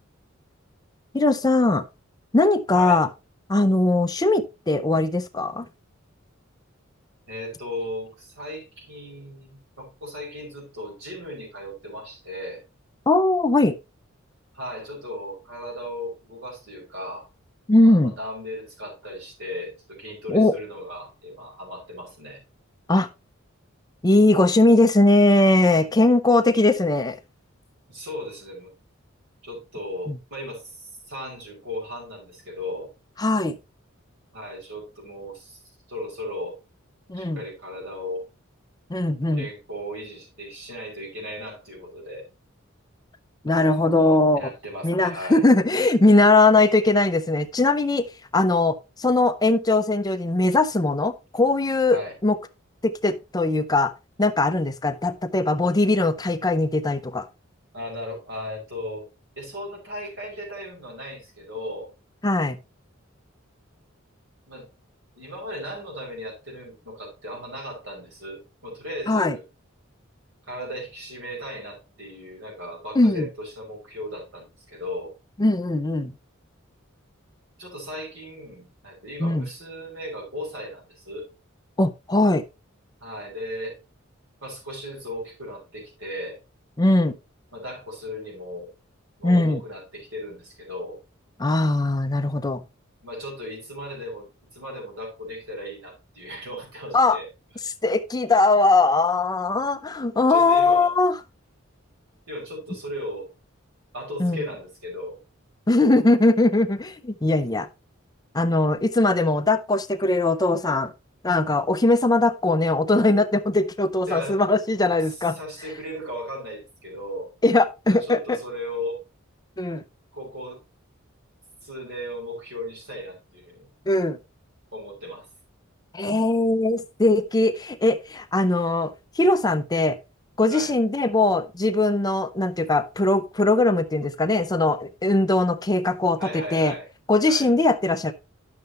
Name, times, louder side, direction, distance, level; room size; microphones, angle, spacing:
voice 1, 1.1-1.8 2.3-3.1 3.5-5.7 13.1-13.7 17.7-18.1 20.3-20.5 22.9-23.1 24.0-27.2 30.1-30.2 33.2-33.6 37.1-37.4 38.9-39.5 43.4-44.5 44.8-48.0 48.3-52.4 52.8-53.9 54.2-57.3 62.2-62.6 69.1-69.4 73.0-73.3 75.4-76.2 79.2-79.5 81.8-82.4 86.8-87.2 89.2-89.6 91.4-92.6 96.9-97.2 97.8-101.2 104.2-104.4 105.7-107.7 108.3-110.9 111.2-115.3 117.4-118.4 119.6-119.8 123.9-124.2 125.9-130.0 130.4-136.7 137.1-138.1, left 2 dB, 20° left, 0.5 m, -20 dB
voice 2, 7.3-12.6 14.5-17.3 17.8-22.4 27.9-28.7 29.4-32.9 34.3-35.6 35.9-36.6 37.1-38.2 39.3-42.3 44.4-45.4 51.9-52.1 57.7-59.0 59.4-61.9 64.5-64.7 65.1-69.4 70.4-75.1 77.6-81.3 83.0-83.8 84.4-86.4 87.5-88.7 89.2-91.0 93.0-94.3 94.5-97.3 100.3-100.9 102.3-103.3 103.9-105.2 114.0-114.4 115.4-117.3 117.9-119.0 120.1-120.6 121.6-123.7 124.7-125.3 130.5-130.7 136.2-136.9 137.3-137.5, left 1 dB, 75° right, 5.6 m, -36 dB
11.0 x 6.7 x 3.0 m
head